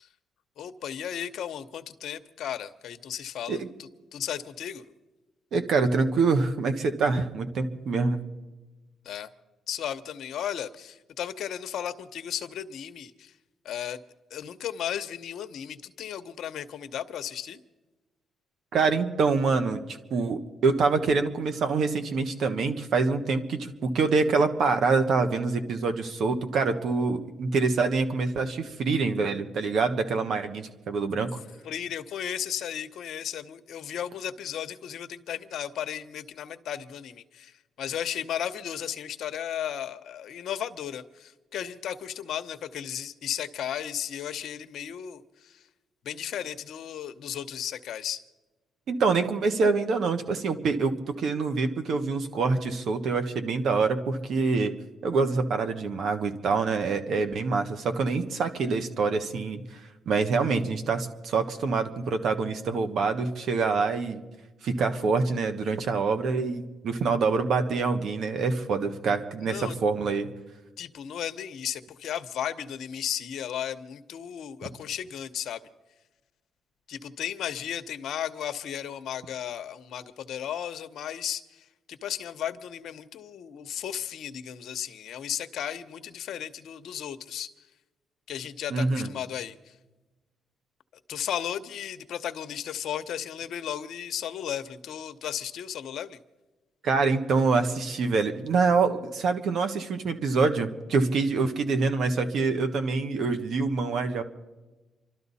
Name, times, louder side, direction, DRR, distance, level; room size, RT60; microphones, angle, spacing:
voice 1, 0.6-4.9 9.0-9.3 9.7-13.3 13.6-14.0 14.3-17.6 31.6-45.6 46.0-48.2 69.4-69.8 70.8-75.6 76.9-87.7 88.3-89.8 91.1-96.2, left 9 dB, 70° left, 10 dB, 0.9 m, -35 dB
voice 2, 5.5-8.2 18.7-31.4 48.9-54.7 55.0-59.8 60.0-64.2 64.6-70.3 88.7-89.1 96.8-104.2, right 4 dB, 65° right, 8 dB, 1.4 m, -26 dB
28.0 x 12.5 x 4.2 m, 1.2 s
cardioid pair, 90°, 0 cm